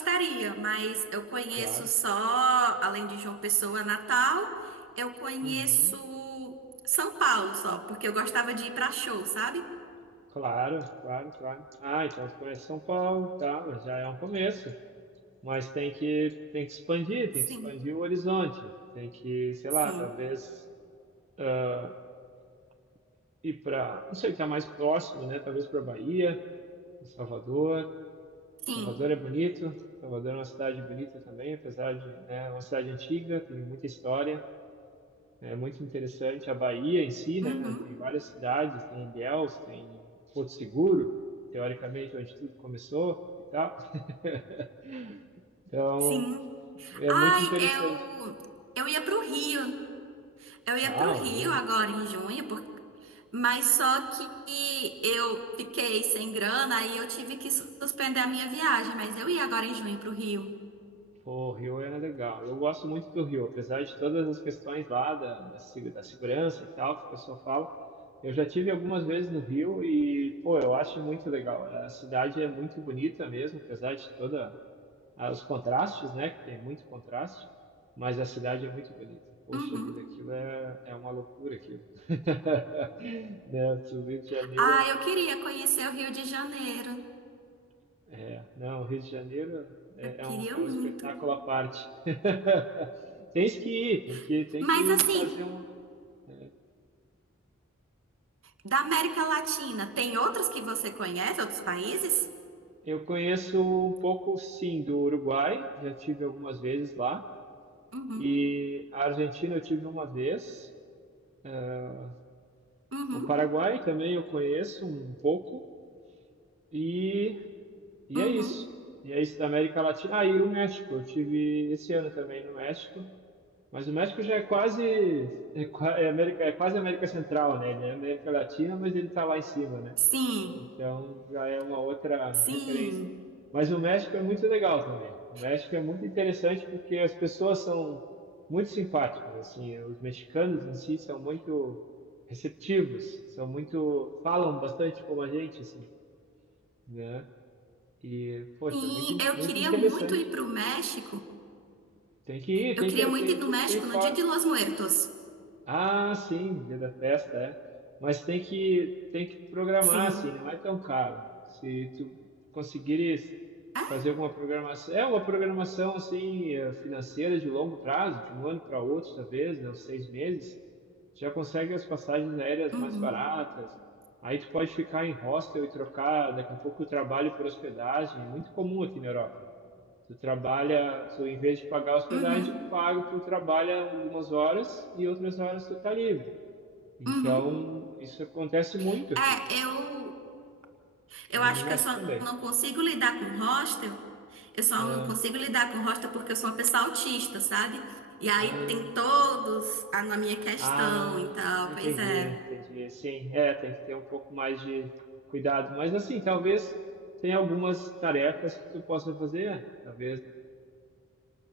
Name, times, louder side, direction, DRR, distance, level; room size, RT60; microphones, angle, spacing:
voice 1, 0.0-4.5 5.0-6.5 6.9-9.6 17.5-17.7 19.8-20.1 28.7-29.0 37.4-37.8 46.1-46.4 46.8-48.3 48.8-49.8 50.4-52.6 53.3-60.5 79.5-80.0 84.3-87.0 90.0-91.1 94.6-95.3 98.6-102.2 107.9-108.3 112.9-113.3 118.1-118.6 130.1-130.6 132.5-133.1 135.4-135.5 148.7-151.2 152.8-155.1 159.9-160.2 163.7-164.0 172.7-173.2 182.1-182.5 187.1-187.4 189.2-190.1 191.1-194.0 194.3-197.8 198.2-202.3, right 4 dB, 75° right, 6 dB, 2.0 m, -29 dB
voice 2, 1.6-1.9 5.4-6.0 10.4-14.7 15.4-20.6 21.4-21.9 23.4-26.4 27.2-27.9 28.8-29.8 30.0-34.4 35.4-40.0 40.3-41.1 41.5-43.2 43.5-45.2 45.7-46.2 46.9-48.0 50.8-51.6 61.3-67.7 68.2-74.5 75.2-77.4 78.0-79.2 79.5-79.6 80.2-84.8 88.1-89.7 90.0-90.7 91.0-92.9 93.3-95.6 96.3-96.5 102.9-107.2 108.2-110.7 111.4-112.1 113.3-115.6 116.7-117.4 118.1-118.6 119.0-123.1 123.7-129.9 130.8-132.9 133.5-138.0 138.5-141.8 142.3-145.8 146.9-147.3 148.0-150.2 152.3-153.4 153.7-154.2 155.7-157.5 158.0-161.2 161.6-162.1 162.5-163.3 163.9-170.5 171.2-173.7 174.2-179.3 180.2-186.2 187.0-189.2 191.4-192.2 194.8-195.1 198.4-198.8 200.6-204.9 205.3-206.7 207.2-210.2, right 3 dB, 30° right, 6 dB, 0.7 m, -31 dB
29.5 x 27.0 x 7.1 m, 2.4 s
head